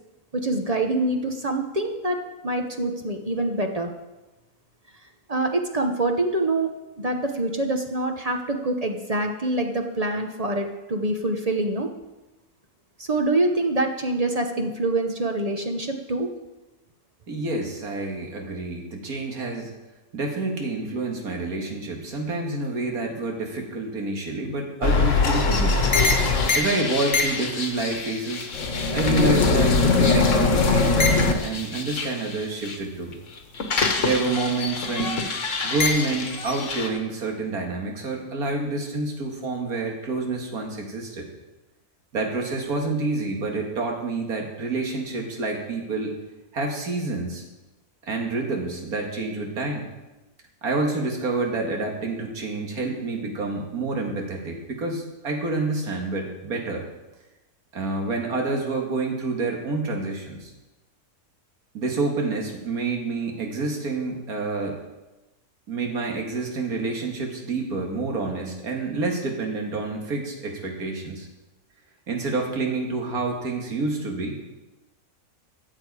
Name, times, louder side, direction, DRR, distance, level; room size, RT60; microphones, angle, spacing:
voice 1, 0.3-3.9 5.3-11.9 13.0-16.3, right 2 dB, 30° right, 5 dB, 0.8 m, -25 dB
voice 2, 17.3-19.7 20.1-26.0 26.3-28.5 28.9-33.2 34.0-35.2 35.6-41.3 42.1-46.1 46.5-47.4 48.0-49.9 50.6-56.8 57.7-60.5 61.7-64.8 65.7-71.3 72.1-74.4, right 3 dB, 90° right, 1 dB, 2.3 m, -28 dB
sound 1, 24.8-32.8 33.1-36.9, left 4 dB, 60° left, 1.5 m, -22 dB
13.5 x 8.0 x 4.8 m, 1.1 s
omnidirectional pair, 1.5 m